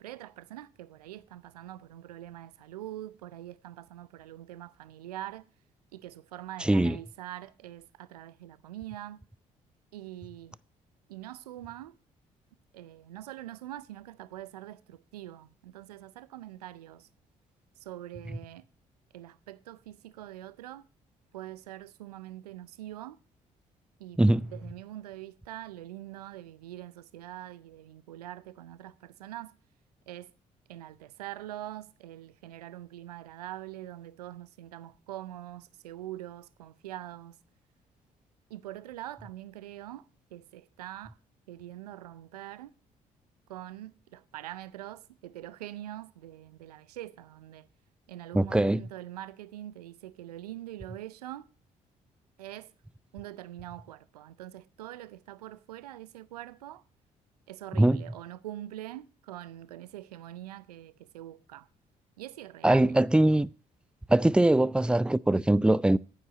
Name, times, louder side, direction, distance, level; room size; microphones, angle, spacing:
voice 1, 0.0-5.5 5.9-9.2 9.9-10.6 11.1-11.9 12.7-17.1 17.8-18.7 19.1-20.8 21.3-23.2 24.0-29.5 30.1-30.3 30.7-37.4 38.5-41.1 41.5-42.7 43.5-47.7 48.1-51.5 52.4-52.7 53.1-56.8 57.5-61.7 62.2-63.0, right 14 dB, 85° right, 0.6 m, -44 dB
voice 2, 6.6-7.0 24.2-24.5 48.3-48.8 57.8-58.0 62.6-63.5 64.1-66.0, right 1 dB, 5° right, 0.4 m, -22 dB
9.6 x 7.3 x 6.4 m
hypercardioid pair, 45°, 19 cm